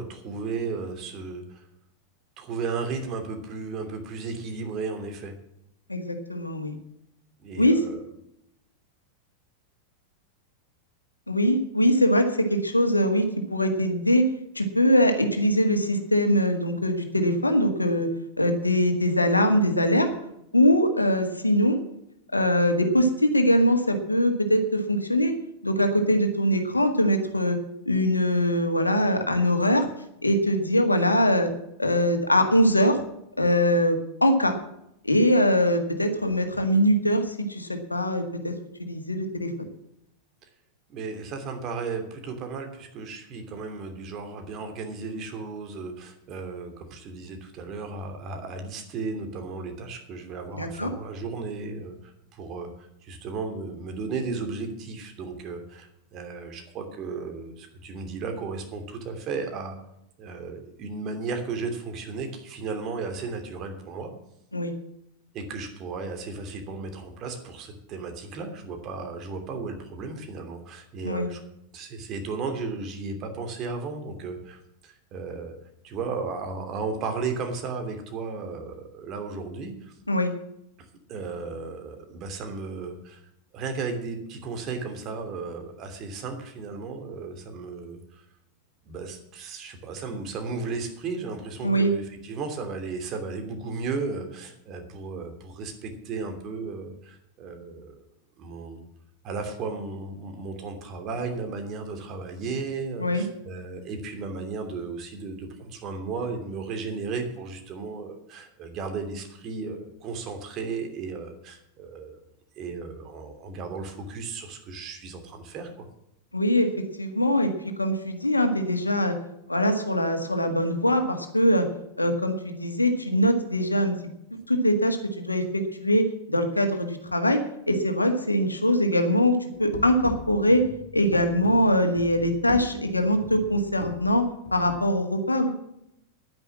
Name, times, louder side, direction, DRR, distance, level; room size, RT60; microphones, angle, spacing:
voice 1, 0.0-1.6 2.4-5.3 7.4-8.0 40.9-59.7 60.2-64.1 65.3-71.4 71.7-75.5 75.8-79.9 81.1-83.2 83.5-88.2 88.9-98.0 98.4-98.9 99.2-112.2 112.6-115.9, right 4 dB, 35° right, 4 dB, 2.9 m, -35 dB
voice 2, 5.9-6.8 7.6-7.8 11.3-14.3 14.6-18.1 18.4-20.1 20.5-21.8 22.3-25.3 25.6-27.6 27.9-29.9 30.2-31.5 31.8-33.0 33.4-34.6 35.0-38.5 38.8-39.5 50.6-50.9 64.5-64.7 71.0-71.3 80.1-80.3 91.6-91.9 103.0-103.2 116.3-117.5 117.8-119.1 119.5-121.7 122.0-123.9 124.3-130.6 130.9-134.2 134.5-135.5, equal, 85° left, 6 dB, 1.7 m, -22 dB
sound 1, 129.5-134.9, left 4 dB, 65° left, 1.7 m, -39 dB
10.5 x 10.0 x 7.4 m, 0.79 s
figure-of-eight pair, 90°, 0 cm